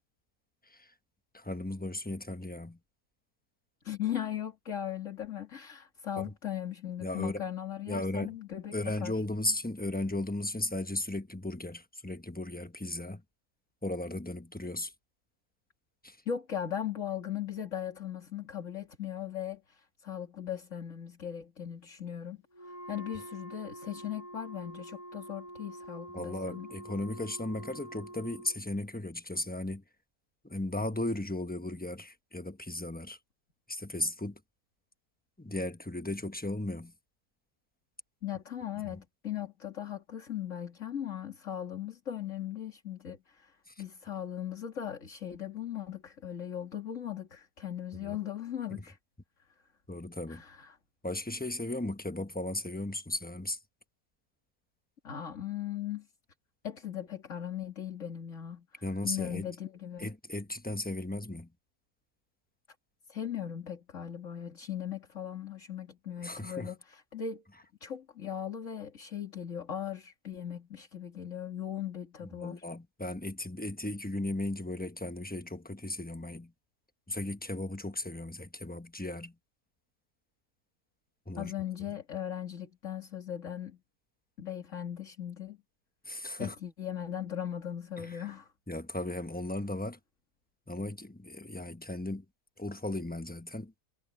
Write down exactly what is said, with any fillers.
Karnımız doysun yeterli ya. Ya yok ya, öyle deme. Bak, Sağlıktan yedim şimdi. ya öğren Makarnalar ya öğren yersen göbek öğrenci yapar. olduğumuz için öğrenci olduğumuz için sadece sürekli burger, sürekli burger, pizza oralarda dönüp duruyoruz. Yok ya, ben bu algının bize dayatılmasını kabul etmiyor ve sağlıklı beslenmemiz gerektiğini düşünüyorum. Yani bir sürü de seçenek var bence. Çok da zor değil sağlıklı Vallahi beslenmek. ekonomik açıdan bakarsak çok da bir seçenek yok açıkçası. Yani hem daha doyurucu oluyor burger ya da pizzalar. İşte fast food. Diğer türlü de çok şey olmuyor. Ya tamam, evet, bir noktada haklısın belki ama sağlığımız da önemli. Şimdi biz sağlığımızı da şeyde bulmadık. Öyle yolda bulmadık. Kendimizi Doğru, yolda bulmadık. Doğru tabii. Başka şey seviyor mu? Kebap falan seviyor musun? Sever misin? Aa, hmm, etle de pek aram iyi değil benim ya. Ya nasıl ya? Bilmiyorum, Et, dediğim gibi. et, et cidden sevilmez mi? Sevmiyorum pek galiba ya. Çiğnemek falan hoşuma gitmiyor eti böyle. Bir de çok yağlı ve şey geliyor. Ağır bir yemekmiş gibi geliyor. Yoğun bir tadı var. Vallahi ben eti, eti iki gün yemeyince böyle kendimi şey çok kötü hissediyorum. Ben özellikle kebabı çok seviyorum. Mesela kebap, ciğer. Onlar Az çok güzel. önce öğrencilikten söz eden beyefendi şimdi et yiyemeden duramadığını söylüyor. Ya tabii hem onlar da var. Ama ki- yani kendim Urfalıyım ben zaten.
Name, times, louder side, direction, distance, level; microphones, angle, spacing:
voice 1, 1.3-2.8 6.2-6.3 7.0-7.4 7.9-8.3 8.7-13.2 13.8-14.9 16.0-16.2 26.1-29.8 30.4-33.2 33.7-34.4 35.4-36.9 38.8-39.0 43.7-43.8 48.0-48.2 48.7-48.8 49.9-50.4 51.0-53.6 58.8-59.5 60.0-61.5 66.2-66.7 72.2-76.5 77.1-79.3 81.3-81.5 86.0-86.6 88.0-88.3 88.7-90.0 90.7-92.2 92.6-93.7, left 1 dB, 5° left, 0.9 m, -36 dB
voice 2, 3.8-9.1 16.3-26.7 38.2-49.0 50.3-50.8 55.0-56.1 56.6-60.1 63.1-67.4 67.8-72.6 81.4-83.8 84.4-85.6 86.4-88.5, left 10 dB, 55° left, 2.8 m, -38 dB
Wind instrument woodwind instrument, 22.5-28.6, equal, 20° left, 6.2 m, -46 dB
omnidirectional pair, 1.6 m